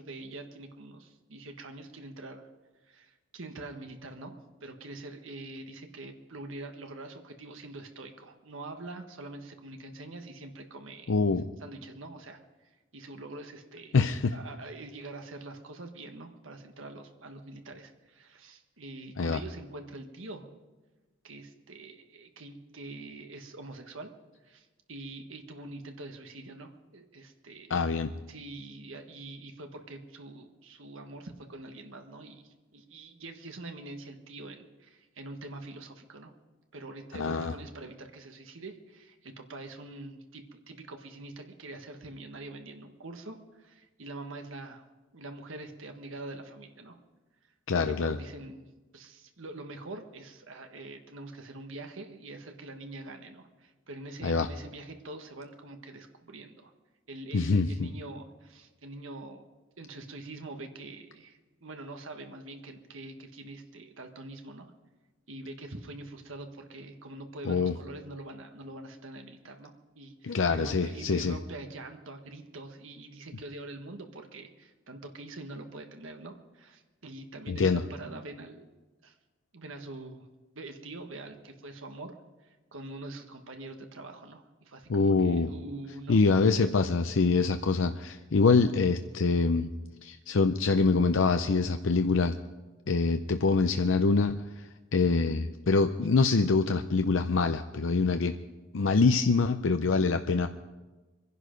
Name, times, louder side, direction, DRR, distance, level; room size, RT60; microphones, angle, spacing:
voice 1, 0.0-2.5 2.8-11.1 11.6-12.4 12.9-14.0 14.3-20.5 21.2-24.1 24.4-27.8 28.3-36.3 36.7-44.9 45.1-47.0 47.7-48.7 48.9-56.7 57.1-59.5 59.8-64.7 65.3-78.7 79.0-79.2 79.5-80.3 80.5-82.2 82.4-86.2, right 2 dB, 80° right, 5 dB, 1.4 m, -44 dB
voice 2, 11.1-11.5 13.9-14.3 19.2-19.4 27.7-28.1 37.1-37.5 47.7-48.2 54.2-54.5 57.3-57.9 67.4-67.7 70.2-71.3 77.5-77.8 84.9-85.5 86.1-89.7 90.0-92.3 92.9-94.7 94.9-98.3 98.7-100.5, left 4 dB, 70° left, 8 dB, 0.5 m, -25 dB
23.5 x 11.0 x 5.1 m, 1.2 s
head